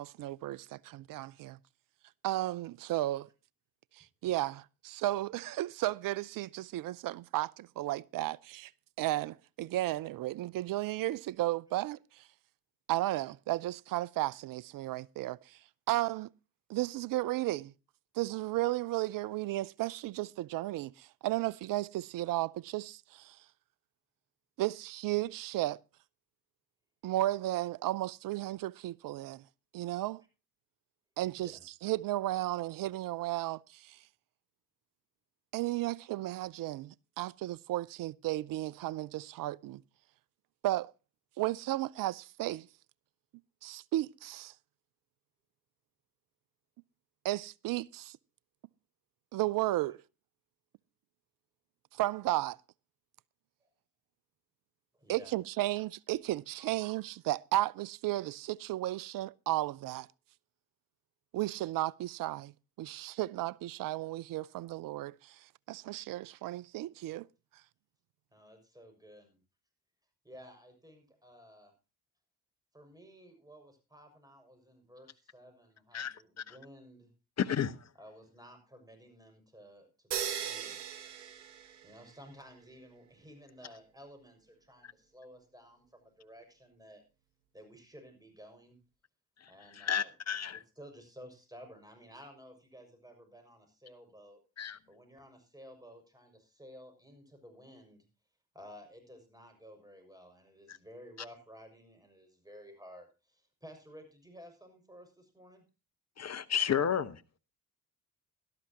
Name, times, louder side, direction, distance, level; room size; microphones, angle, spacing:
voice 1, 0.0-1.6 2.2-3.3 3.9-8.7 9.0-12.2 12.9-15.4 15.9-16.3 16.7-17.7 18.1-23.4 24.6-25.8 27.0-29.4 29.7-30.2 31.2-31.5 31.8-34.0 35.5-39.8 40.6-40.9 41.4-42.7 43.6-44.5 47.2-48.2 49.3-50.0 51.9-52.6 55.1-60.1 61.3-62.5 62.8-67.3, right 16 dB, 50° right, 0.5 m, -34 dB
voice 2, 54.9-55.4 56.6-56.8 68.3-69.4 70.2-71.7 72.7-77.1 77.9-80.8 81.8-87.0 87.5-88.8 89.5-90.1 90.5-94.4 94.9-98.0 98.5-105.6, equal, 10° right, 6.2 m, -54 dB
voice 3, 75.9-76.4 77.4-77.7 89.8-90.6 94.6-94.8 106.2-107.2, left 8 dB, 35° left, 1.0 m, -32 dB
sound 1, 80.1-82.2, right 9 dB, 70° right, 1.6 m, -38 dB
17.5 x 12.5 x 2.9 m
figure-of-eight pair, 45°, 45 cm